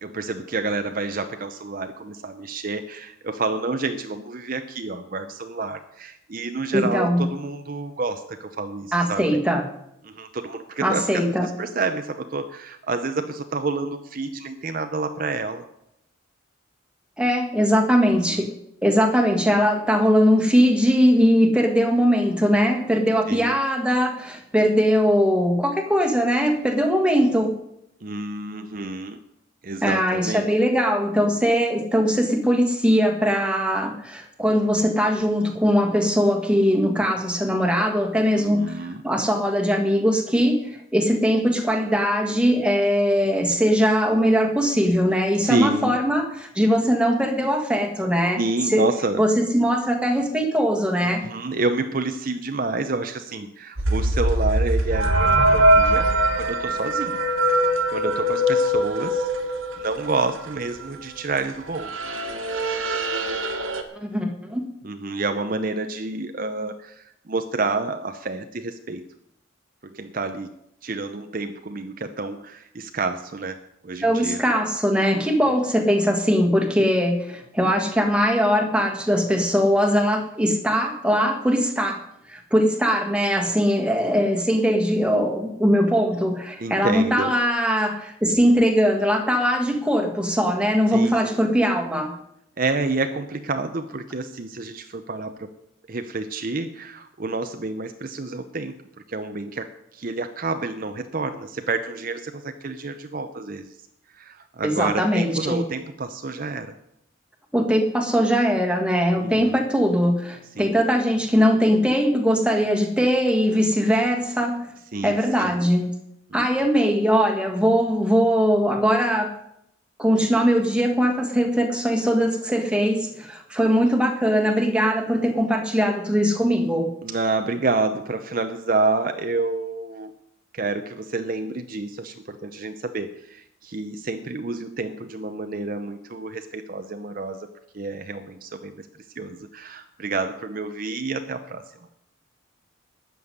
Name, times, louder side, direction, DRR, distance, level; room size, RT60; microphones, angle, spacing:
voice 1, 0.0-9.3 10.0-11.3 11.6-15.6 18.3-18.4 23.3-23.6 28.0-29.2 29.6-30.5 38.3-39.0 45.4-46.0 48.4-49.2 51.0-56.1 56.3-57.2 57.9-59.3 59.8-62.0 64.8-69.0 69.8-70.5 70.8-73.6 73.8-74.4 75.1-75.3 86.6-87.3 90.9-91.3 92.6-95.5 95.9-98.7 99.1-103.8 104.1-106.7 109.1-109.5 110.6-110.7 114.9-115.6 116.3-116.4 127.0-130.1 130.5-137.5 137.7-138.9 139.2-141.6, right 3 dB, 40° right, 8 dB, 0.6 m, -29 dB
voice 2, 6.7-7.2 8.9-9.6 10.8-11.5 17.2-18.5 18.8-27.5 29.8-48.9 49.2-51.2 63.9-64.6 74.0-92.1 104.6-105.6 107.5-114.7 115.0-115.9 116.3-119.4 120.0-126.9, equal, 5° right, 3 dB, 1.6 m, -21 dB
sound 1, 53.8-60.4 60.6-61.4 61.7-63.8, right 1 dB, 75° right, 1.7 m, -22 dB
13.0 x 7.0 x 9.6 m, 0.79 s
head